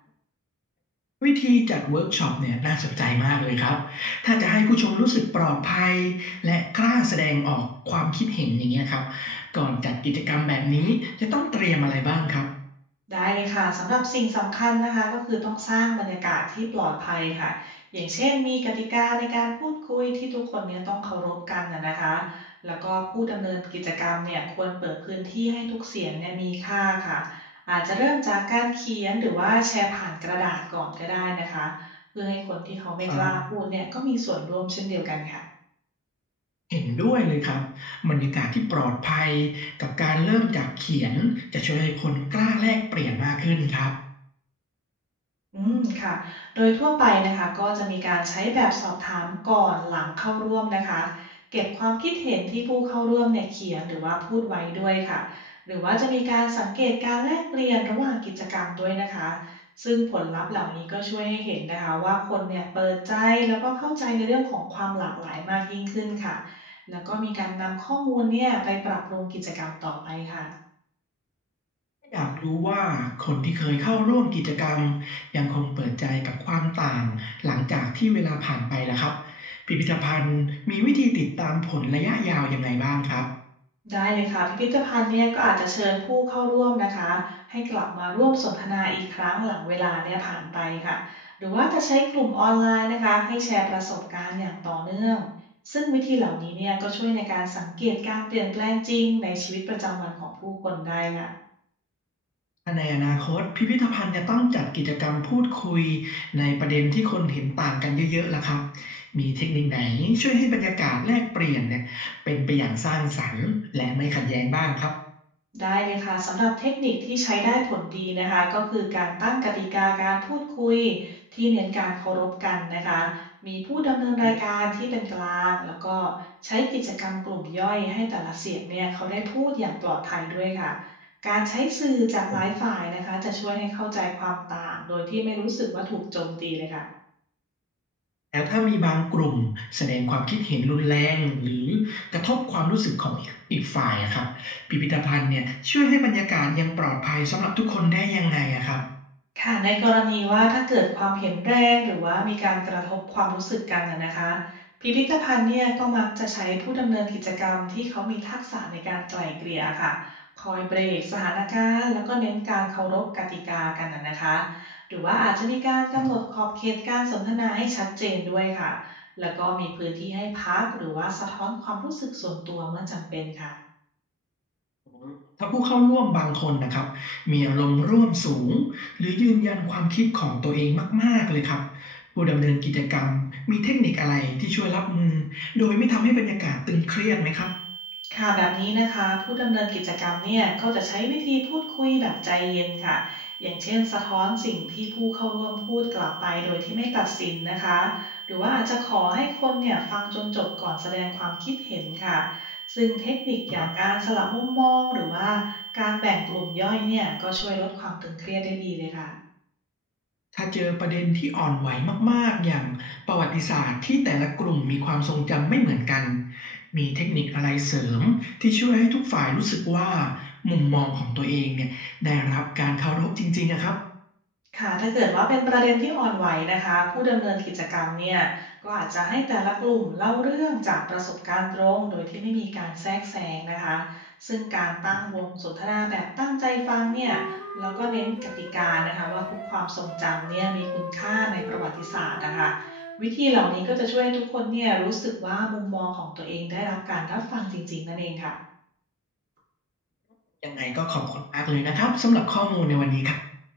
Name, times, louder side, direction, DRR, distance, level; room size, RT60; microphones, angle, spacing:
voice 1, 1.2-12.5 33.1-33.3 36.7-44.0 72.1-83.3 102.7-114.9 124.2-124.4 138.3-148.9 166.0-166.1 175.0-175.1 175.4-187.5 203.6-203.7 210.3-223.8 250.4-253.1, left 2 dB, 40° left, 3 dB, 0.4 m, -24 dB
voice 2, 13.1-35.4 45.5-70.5 83.8-95.3 95.7-101.3 115.5-130.9 131.2-136.8 149.4-173.6 188.1-209.2 224.5-248.4, equal, 45° right, -7 dB, 1.0 m, -26 dB
sound 1, 187.4-207.4, right 8 dB, 70° right, 0.6 m, -38 dB
Wind instrument woodwind instrument, 236.6-243.0, left 1 dB, 20° right, 0.5 m, -36 dB
3.0 x 2.3 x 2.3 m, 0.63 s
head